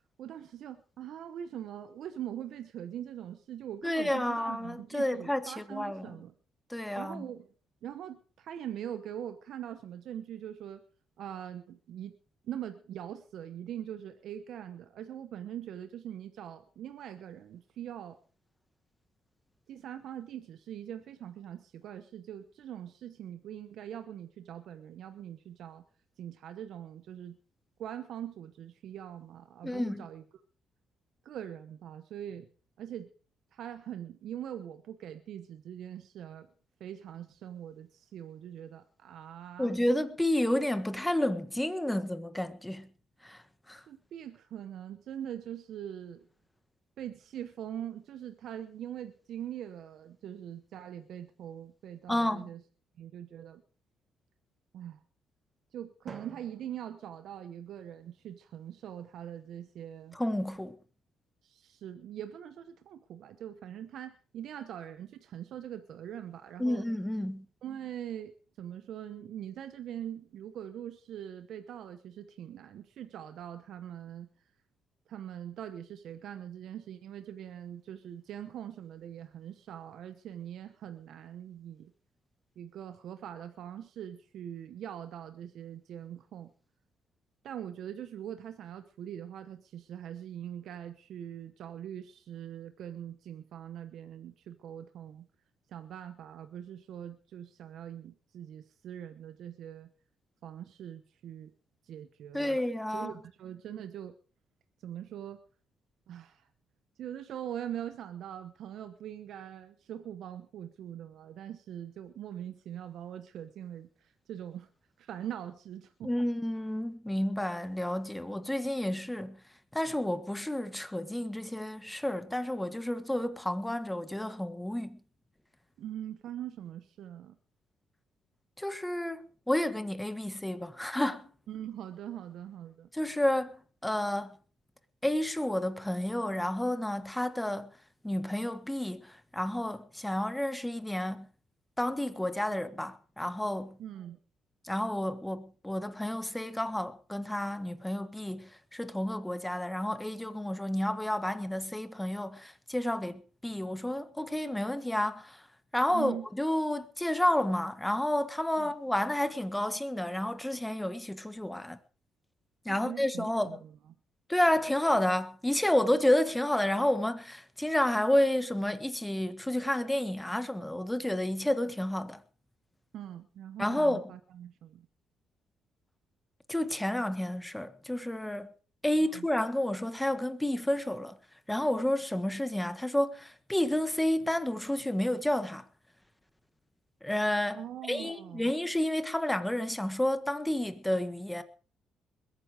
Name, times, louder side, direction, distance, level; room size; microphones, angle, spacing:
voice 1, 0.2-6.3 7.0-7.5 7.8-10.8 11.2-12.2 12.4-18.2 19.7-25.8 26.2-27.4 27.8-30.2 31.2-32.5 32.8-33.1 33.5-36.5 36.8-39.7 43.9-46.3 47.0-52.6 53.0-53.6 54.7-55.0 55.7-60.2 61.4-66.8 67.6-74.3 75.1-81.9 82.6-86.5 87.4-95.3 95.7-99.9 100.4-101.5 101.8-102.6 102.9-104.1 104.8-105.4 106.1-106.5 107.0-114.7 115.0-116.1 125.8-127.4 131.5-132.9 142.5-142.6 143.8-144.2 155.9-156.3 158.6-158.7 162.7-163.7 172.9-174.9 179.0-179.3 187.5-188.5, right 10 dB, 75° right, 1.0 m, -42 dB
voice 2, 3.8-6.2 6.7-7.3 29.6-30.1 39.6-42.9 43.2-43.4 43.7-43.8 52.1-52.5 60.1-60.7 66.6-67.4 102.3-103.1 116.0-119.4 119.7-125.0 128.6-131.3 132.9-133.6 133.8-134.4 135.0-137.7 138.0-141.3 141.8-143.8 144.6-155.4 155.7-161.8 162.6-163.6 164.3-172.2 173.6-174.1 176.5-178.5 178.8-181.2 181.5-185.7 187.0-187.6 187.9-191.4, left 1 dB, 5° left, 1.6 m, -30 dB
Drum, 56.1-58.0, right 4 dB, 35° right, 1.9 m, -52 dB
21.5 x 9.9 x 5.0 m
cardioid pair, 90°, 0 cm